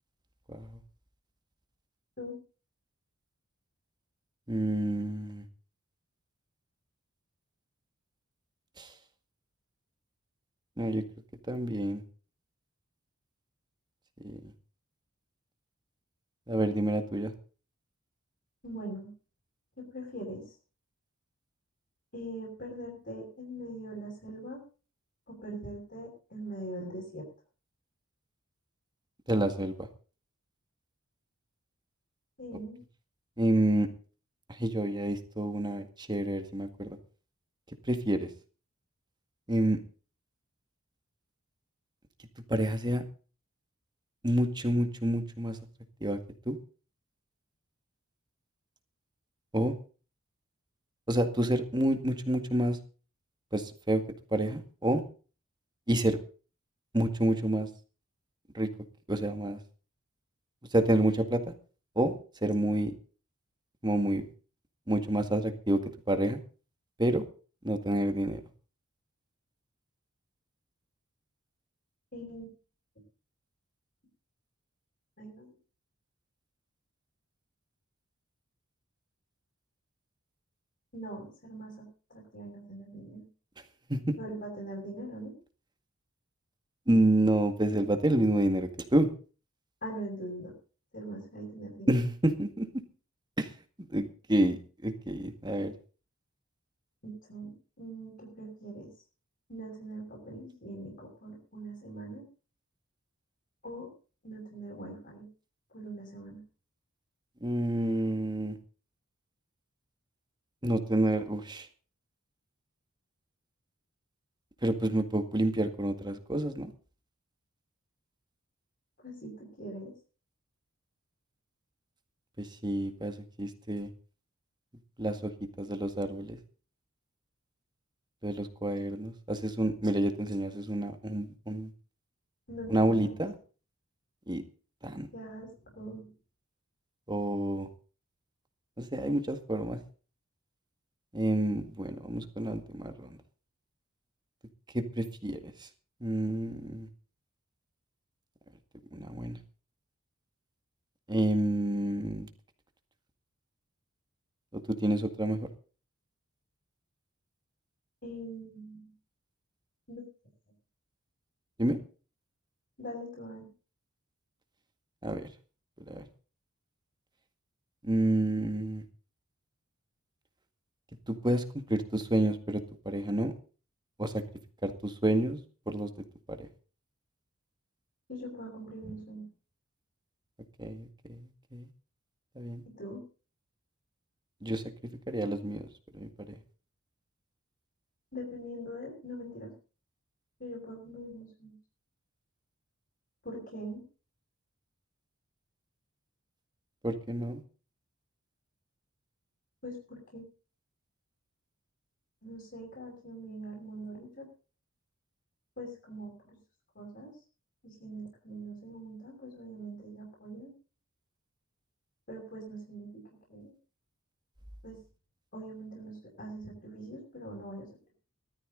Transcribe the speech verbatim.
Wow. Mm. No, yo creo que también. Sí. A ver, dime la tuya. Bueno, ¿qué prefieres? Eh, ¿perderte en medio de la selva o perderte en medio del desierto? De la selva. Ok. Sí, Em, ay, yo había visto una chévere, a ver si me acuerdo. ¿Qué prefieres? Em, ¿que tu pareja sea mucho, mucho, mucho más atractiva que tú? O, o sea, tú ser muy, mucho, mucho más, pues, feo que tu pareja. O, y ser mucho, mucho más rico, o sea, más, o sea, tener mucha plata. O ser muy, como muy, mucho más atractivo que tu pareja, pero no tener dinero. sí, bueno, no, ser más atractiva y no tener dinero. Pero él va a tener dinero, ¿no? No, pues él va a tener el mismo dinero que tú. Ah, no, entonces no, ser más fea y tener dinero. Ok, ok, a ver. Entonces, mm, ¿qué prefieres? ¿No tener papel higiénico por una semana o no tener wifi por una semana? Mm, no tener, uff, pero pues me puedo limpiar con otras cosas, ¿no? Pues si tú quieres. Pues sí, para eso existe las hojitas de los árboles, de los cuadernos. Haces un, mira, yo te enseño, haces una, un- un- No, una bolita y tan. qué asco. O, no sé, hay muchas formas. Em, bueno, vamos con la última ronda. ¿Tú qué prefieres? Mm, a ver, tengo una buena. Em, ¿o tú tienes otra mejor? Em, no, Dime. dale tú a ver. A ver, espera, a ver. Mm, que tú puedas cumplir tus sueños, pero tu pareja no. O sacrificar tus sueños por los de tu pareja. Que yo pueda cumplir un sueño. Ok, ok, ok. Está bien. ¿Y tú? Yo sacrificaría los míos por mi pareja. Dependiendo de... No, mentiras. Que yo pueda cumplir un sueño. ¿Por qué? ¿Por qué no? Pues porque, no sé, cada quien viene al mundo ahorita, pues como por sus cosas. Y si en el camino se junta, pues obviamente se apoyan. Pero pues no significa que, pues obviamente uno se- hace sacrificios, pero no voy a sacrificar.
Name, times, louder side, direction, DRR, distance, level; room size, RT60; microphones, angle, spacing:
voice 1, 4.5-5.4 8.8-8.9 10.8-11.0 11.5-12.0 14.2-14.4 16.5-17.3 29.3-29.7 33.4-33.9 34.6-37.0 37.9-38.3 39.5-39.8 42.5-43.0 44.2-45.6 46.0-46.2 46.5-46.6 49.5-49.7 51.1-52.8 53.5-54.0 54.3-55.0 55.9-56.2 56.9-57.7 58.5-58.7 59.1-59.6 60.7-61.5 62.0-62.1 62.4-62.9 63.8-64.3 64.9-65.8 66.1-66.4 67.0-67.2 67.6-68.4 83.9-84.0 86.9-89.1 91.9-92.7 93.4-93.5 93.9-95.7 107.4-108.5 110.6-111.7 114.6-116.7 122.4-123.9 125.0-125.3 125.6-126.4 128.2-131.7 132.7-133.3 134.3-134.4 134.8-135.1 137.1-137.7 138.8-139.8 141.1-143.1 144.7-145.4 146.0-146.9 148.9-149.4 151.1-152.3 154.5-155.5 161.6-161.8 165.0-165.3 165.9-166.1 167.9-168.8 171.1-173.3 174.0-174.2 174.6-175.4 175.7-175.9 176.3-176.4 180.6-181.2 181.5-181.7 182.4-182.6 184.4-184.6 185.1-185.6 185.9-186.1 196.8-197.4, right 1 dB, 20° right, 7 dB, 1.9 m, -29 dB
voice 2, 18.6-19.1 19.8-20.4 22.1-24.6 25.3-27.2 32.4-32.8 72.1-72.5 75.2-75.5 80.9-83.2 84.1-85.3 89.8-90.5 90.9-92.0 97.0-98.9 99.5-102.3 103.6-103.9 104.2-105.3 105.7-106.4 119.0-119.9 132.5-133.2 135.1-136.1 158.0-158.9 159.9-160.0 162.8-163.5 178.1-179.3 182.6-183.0 188.1-189.5 190.4-191.5 193.2-193.8 199.6-200.2 202.2-204.3 205.6-206.1 206.7-207.1 207.6-210.5 212.1-213.0 213.3-213.5 214.6-214.8 215.3-217.7, right 1 dB, 45° left, -1 dB, 6.4 m, -42 dB
18.5 x 13.5 x 3.9 m, 0.37 s
head